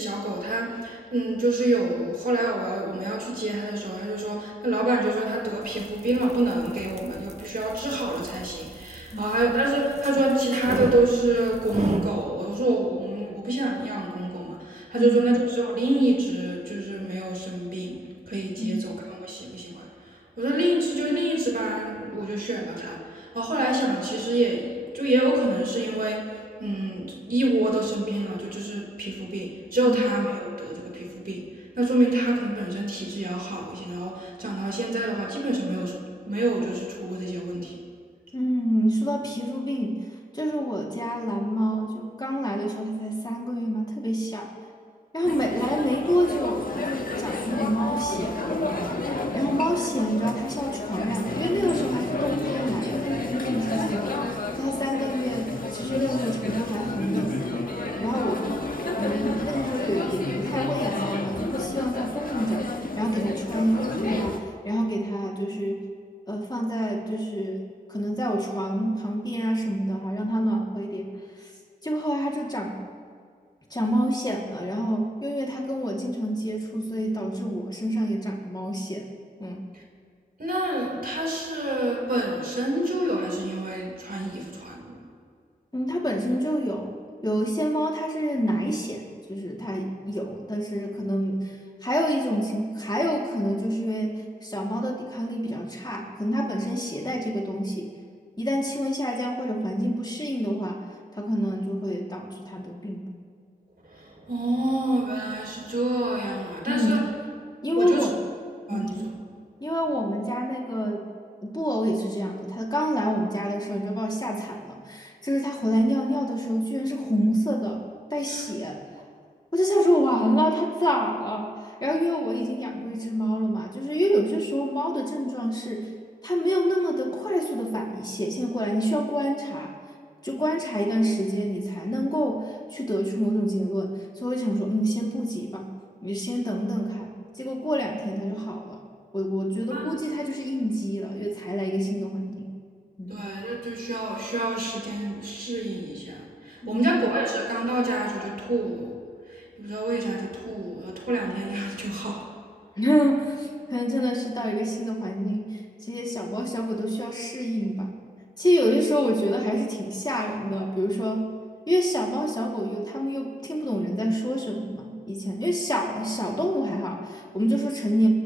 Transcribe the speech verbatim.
小狗它，嗯，就是有后来我我们要去接它的时候，他就说，那老板就说它得皮肤病了，不能给我们，就必须要治好了才行。然后还有，但是他说其他的都是公狗，我说我我不想养公狗嘛，他就说那就只有另一只就是没有生病，可以接走，看我喜不喜欢。我说另一只就另一只吧，我就选了它。然后后来想，其实也就也有可能是因为，嗯，一窝都生病了，就就是皮肤病，只有它没有得这个皮肤病，那说明它可能本身体质要好一些，然后长到现在的话，基本上没有没有就是出过这些问题。嗯，你说到皮肤病，就是我家蓝猫，就刚来的时候它才三个月嘛，特别小，然后没来没多久，它就长出点猫癣，然后猫癣你知道它是要传染的，因为那个时候还是冬天嘛，它三个月其实那个程度还很冷，然后我我们那个时候也不太会养猫嘛，就不希望它疯着，然后给它穿衣服呀，然后给它就是呃放在就是可能在我床旁边啊什么的哈，让它暖和一点。结果后来它就长长猫癣了，然后因为它跟我经常接触，所以导致我身上也长了猫癣。嗯，那它是本身就有，还是因为穿衣服穿？嗯，它本身就有，有一些猫它是奶癣，就是它有，但是可能还有一种情，还有可能就是因为小猫的抵抗力比较差，可能它本身携带这个东西，一旦气温下降或者环境不适应的话，它可能就会导致它得病。哦，原来是这样啊！但是嗯，因为我就是，我，啊，你说，因为我们家那个布偶也是这样的，它刚来我们家的时候，你就把我吓惨了，就是它回来尿尿的时候，居然是红色的，带血，我就想说完了，它咋了？然后因为我已经养过一只猫了嘛，就是因为有些时候猫的症状是它没有那么的快速的反应显现过来，你需要观察，就观察一段时间，你才能够去得出某种结论。所以我想说，嗯，先不急吧，你先等等看。结果过两天它就好了，我我觉得估计它就是应激了，因为才来一个新的环境。对，嗯这就需要需要时间适应一下。我们家狗也是刚到家的时候就吐，也不知道为啥就吐，吐两天它就好。可能真的是到一个新的环境，这些小猫小狗都需要适应吧。其实有的时候我觉得还是挺吓人的，比如说，因为小猫小狗又它们又听不懂人在说什么嘛。以前因为小小动物还好，我们就说成年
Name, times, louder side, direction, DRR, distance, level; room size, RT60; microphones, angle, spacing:
voice 1, 0.0-18.0 18.3-36.0 36.2-37.8 49.3-49.7 80.4-85.0 103.8-107.0 107.7-108.1 108.7-108.9 118.3-118.5 139.7-139.9 143.1-149.0 149.3-152.2, right 1 dB, 65° right, -2 dB, 4.8 m, -27 dB
sound 1, 5.5-12.2, right 2 dB, 45° right, 0.9 m, -35 dB
voice 2, 14.9-15.2 18.6-18.8 29.8-30.0 38.3-40.0 40.3-44.5 45.1-48.6 49.3-57.5 58.0-58.6 59.0-62.6 62.9-65.8 66.3-71.1 71.4-71.5 71.8-72.8 73.7-79.1 79.4-79.6 85.7-86.9 87.2-91.6 91.8-97.9 98.4-100.8 101.1-103.1 106.7-107.0 107.6-108.1 108.7-109.1 109.6-111.1 111.4-117.8 118.1-118.8 119.5-125.9 126.2-129.7 130.2-135.7 136.0-138.8 139.1-142.5 143.0-143.1 146.6-146.8 152.8-157.9 158.4-161.3 161.7-168.1, equal, 25° left, -2 dB, 3.1 m, -27 dB
sound 2, 45.2-64.4, left 2 dB, 60° left, 1.5 m, -30 dB
27.5 x 14.5 x 3.4 m, 2.1 s
wide cardioid pair, 50°, 16 cm